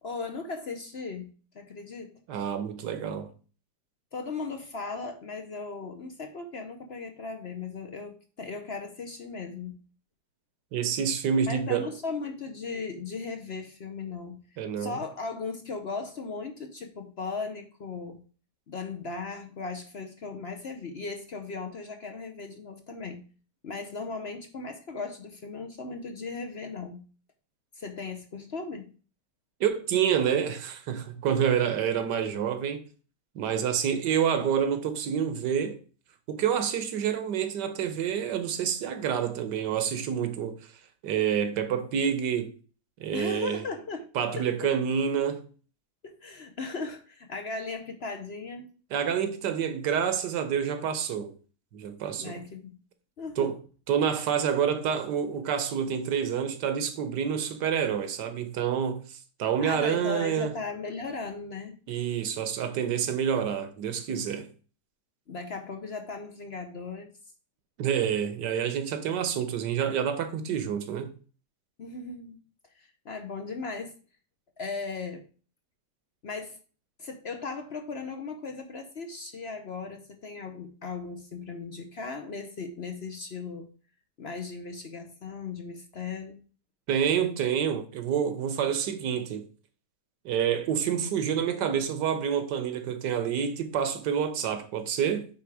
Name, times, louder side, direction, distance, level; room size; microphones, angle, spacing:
voice 1, 0.0-2.2 4.1-9.8 11.5-18.2 18.7-23.2 23.6-27.0 27.8-28.9 43.1-44.1 44.3-44.8 46.0-48.7 52.2-52.8 53.2-53.5 59.6-61.8 65.3-67.1 71.8-72.4 72.8-73.9 74.6-75.3 76.2-76.6 77.0-83.7 84.2-86.4, left 4 dB, 50° left, 0.9 m, -37 dB
voice 2, 2.3-3.3 10.7-11.9 14.6-15.0 29.6-32.8 33.3-35.8 36.3-40.5 41.0-42.5 43.0-43.6 44.1-45.4 48.9-51.3 51.7-52.4 53.4-53.5 53.9-60.5 61.9-64.5 67.8-71.1 86.9-89.4 90.2-95.3, right 8 dB, 85° right, 1.6 m, -28 dB
9.0 x 3.5 x 4.8 m
omnidirectional pair, 1.8 m